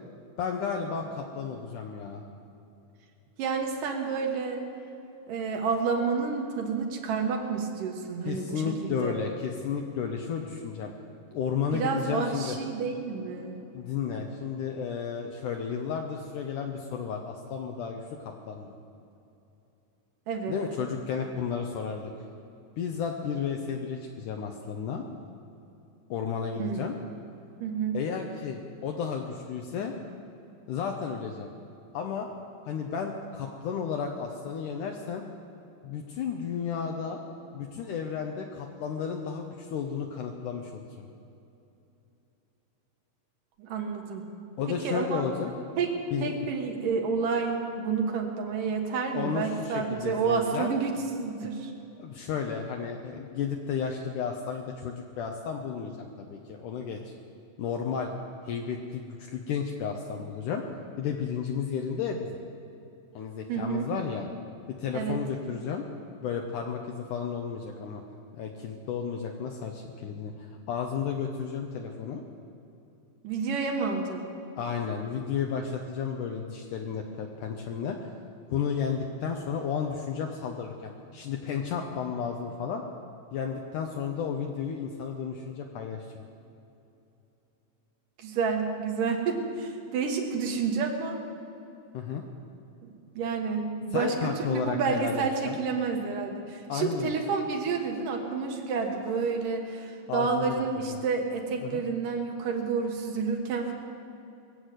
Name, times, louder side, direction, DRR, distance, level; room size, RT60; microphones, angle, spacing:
voice 1, 0.4-2.2 8.3-10.9 11.3-12.6 13.7-18.7 20.5-22.1 22.8-25.0 26.1-27.0 27.9-29.9 30.7-31.5 31.9-32.3 32.7-35.2 35.8-37.2 37.5-41.1 44.6-45.5 46.1-46.3 49.1-50.8 52.0-57.1 57.6-58.1 58.5-60.6 61.0-62.3 63.1-64.3 64.8-65.8 66.2-68.0 68.4-72.2 74.6-78.1 78.5-82.8 83.3-86.2 91.9-92.2 93.9-95.6 96.7-97.1 100.1-100.5 100.9-101.0 101.6-101.8, left 6 dB, 70° left, 2 dB, 2.2 m, -33 dB
voice 2, 3.4-4.6 5.3-9.2 11.7-13.6 20.3-20.6 26.6-27.0 27.6-28.0 43.6-44.3 44.8-45.2 45.8-45.9 46.2-51.7 63.5-63.9 64.9-65.2 73.2-74.3 88.2-91.2 93.1-103.7, right 5 dB, 75° right, 2 dB, 3.0 m, -29 dB
22.0 x 8.0 x 8.0 m, 2.8 s
omnidirectional pair, 4.0 m